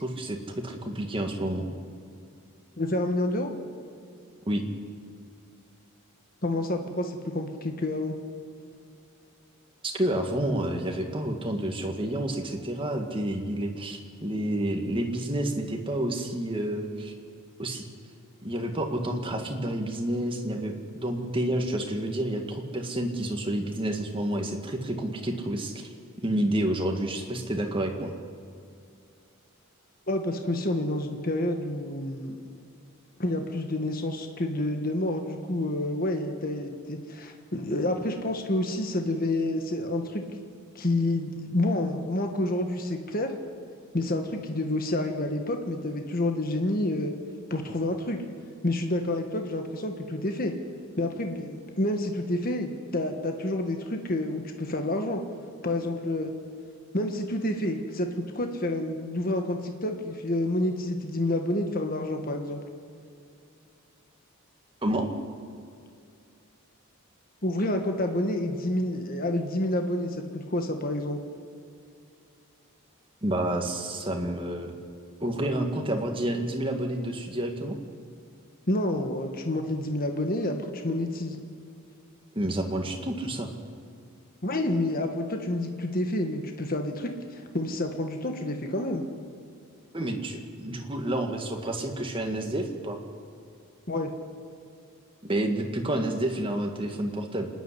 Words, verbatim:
Je trouve que c'est très très compliqué en ce moment. De faire un million d'euros? Oui. Comment ça? Pourquoi c'est plus compliqué qu'avant? Parce qu'avant, il n'y avait pas autant de surveillance, et cetera. Des- les, les, les business n'étaient pas aussi, euh, aussi. Il n'y avait pas autant de trafic dans les business, il y avait d'embouteillage, tu vois ce que je veux dire? Il y a trop de personnes qui sont sur les business en ce moment et c'est très très compliqué de trouver une idée aujourd'hui. Je sais pas si tu es d'accord avec moi. Ouais, parce qu'aussi on est dans une période où il y a plus de naissances que de, de morts. Du coup, euh, ouais. t'as- t'es- Après, je pense que aussi ça devait. C'est un truc qui. Bon, moins qu'aujourd'hui, c'est clair, mais c'est un truc qui devait aussi arriver à l'époque, mais tu avais toujours des génies euh, pour trouver un truc. Mais je suis d'accord avec toi que j'ai l'impression que tout est fait. Mais après, b- même si tout est fait, tu as, toujours des trucs euh, où tu peux faire de l'argent. Par exemple, euh, même si tout est fait, ça te coûte quoi de faire, d'ouvrir un compte TikTok et euh, monétiser tes dix mille abonnés et de faire de l'argent, par exemple? Comment? Ouvrir un compte abonné et dix mille, avec dix mille abonnés, ça te coûte quoi ça par exemple? Bah, ça me. Ouvrir un compte et avoir dix dix mille abonnés dessus directement? Non, tu montes les dix mille abonnés et après tu monétises. Mais ça prend du temps tout ça. Oui, mais après toi tu me dis que tout est fait, mais tu peux faire des trucs, même si ça prend du temps, tu les fais quand même. Oui, mais tu, du coup, là, on reste sur le principe que je suis un S D F ou pas? Ouais. Mais depuis quand un S D F il a un téléphone portable?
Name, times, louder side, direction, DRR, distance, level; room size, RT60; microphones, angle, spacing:
voice 1, 0.0-1.7 4.5-4.6 9.8-17.1 17.6-17.8 18.4-25.9 26.2-28.1 64.8-65.1 73.2-74.7 75.2-77.7 82.4-83.5 89.9-93.0 95.2-97.5, right 1 dB, 25° right, 3 dB, 1.9 m, -29 dB
voice 2, 2.8-3.5 6.4-8.2 30.1-32.4 33.2-40.2 40.7-43.3 43.9-47.1 47.5-48.2 48.6-50.5 51.0-55.2 55.6-56.3 56.9-58.1 58.3-62.6 67.4-71.2 78.7-81.4 84.4-89.0 93.9-94.1, left 1 dB, 40° left, 4 dB, 1.5 m, -29 dB
26.0 x 10.0 x 10.0 m, 2.4 s
head